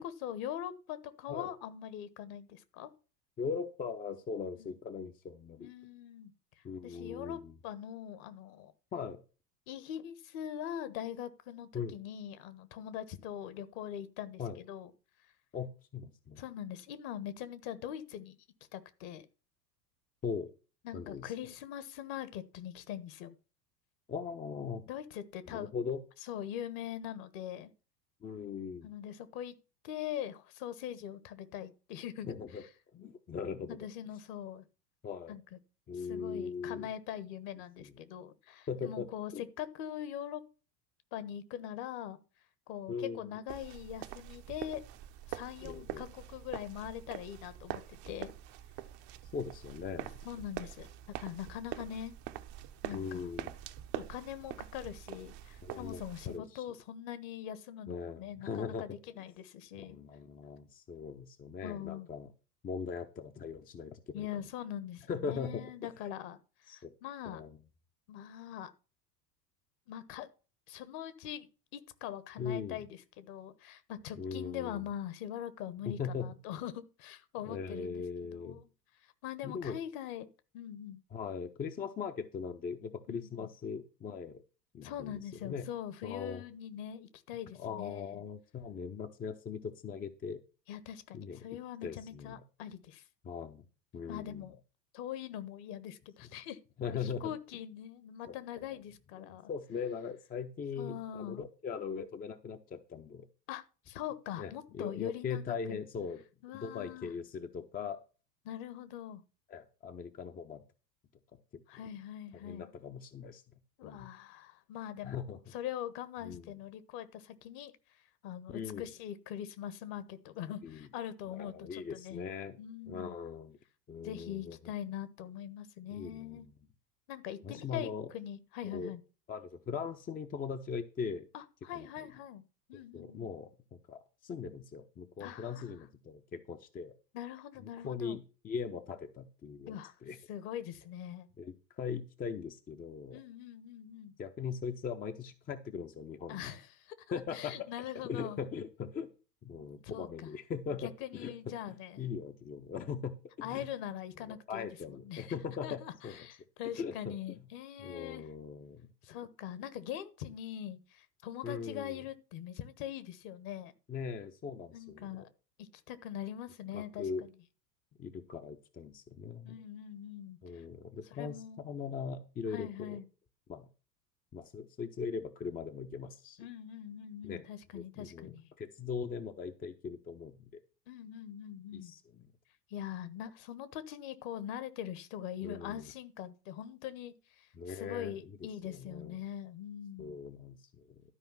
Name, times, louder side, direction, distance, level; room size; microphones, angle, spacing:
voice 1, 0.0-2.9 4.6-4.7 5.6-6.3 6.8-8.7 9.7-14.9 16.4-18.4 18.7-19.3 20.8-23.3 24.9-25.7 26.2-27.7 28.8-29.5 29.8-32.3 33.7-34.6 35.3-35.4 36.0-40.4 41.1-42.2 42.7-44.8 45.3-48.3 50.2-50.9 51.2-52.1 52.8-53.3 54.0-58.9 59.1-60.0 61.6-62.1 64.1-66.4 66.7-67.4 68.1-68.7 69.9-70.3 70.7-71.5 71.7-78.7 79.2-80.3 80.5-81.0 83.1-83.5 84.8-88.2 90.7-93.0 94.1-94.6 94.9-96.6 96.9-99.5 100.8-101.4 103.5-105.4 105.7-105.8 106.4-107.1 108.4-109.2 111.7-112.7 113.8-115.2 115.5-117.7 118.2-122.2 122.6-123.1 124.0-126.5 127.1-129.0 131.3-132.4 132.7-133.3 135.2-135.8 137.1-138.2 139.7-140.0 140.3-141.3 143.1-144.1 146.3-146.9 147.3-148.4 149.8-150.3 150.8-152.0 153.4-155.3 155.6-158.3 159.0-163.7 164.7-165.2 165.6-167.3 169.4-170.6 171.2-171.6 172.5-173.1 176.4-178.5 180.9-181.9 182.7-190.2, left 10 dB, 45° left, 1.3 m, -42 dB
voice 2, 3.4-5.7 6.6-7.5 8.9-9.2 11.7-11.9 14.4-14.6 15.5-16.4 20.2-20.5 20.9-21.3 24.1-24.8 25.5-26.0 28.2-28.9 32.3-32.6 32.9-33.8 35.0-35.4 35.9-36.9 37.8-37.9 38.7-39.5 42.9-43.4 45.6-46.0 49.3-50.1 52.9-53.5 55.6-56.0 56.3-56.7 57.9-58.8 59.2-59.3 59.7-62.3 62.6-64.3 65.1-65.9 66.7-66.9 67.2-67.6 72.4-72.8 74.2-74.8 75.8-76.6 77.5-78.6 79.4-79.8 81.1-84.4 84.7-85.7 86.0-86.4 87.6-90.4 91.1-91.4 91.8-92.4 93.2-93.6 93.9-94.5 96.8-97.3 98.3-98.4 99.2-103.3 104.4-106.2 106.5-108.0 109.5-110.6 112.3-113.4 113.8-114.1 115.0-115.4 116.2-116.5 118.5-118.9 120.6-120.9 121.3-122.6 122.9-123.6 123.9-124.6 125.9-126.5 127.4-128.1 128.7-128.9 129.3-131.3 131.7-132.1 132.9-136.9 137.6-139.8 140.0-140.2 141.4-143.2 144.2-146.5 147.1-147.7 148.0-149.1 149.4-151.3 151.7-153.7 154.3-156.2 156.8-157.4 157.8-158.9 161.4-162.0 163.9-165.1 166.7-167.2 168.0-169.6 170.4-173.0 173.5-173.7 174.3-176.4 177.2-177.4 177.7-180.5 181.7-182.3 185.4-185.9 187.5-188.4 188.6-189.2 190.0-191.0, left 6 dB, 15° left, 0.8 m, -40 dB
sound 1, 43.5-56.4, right 12 dB, 35° right, 0.9 m, -45 dB
12.5 x 5.2 x 5.8 m
figure-of-eight pair, 80°, 49 cm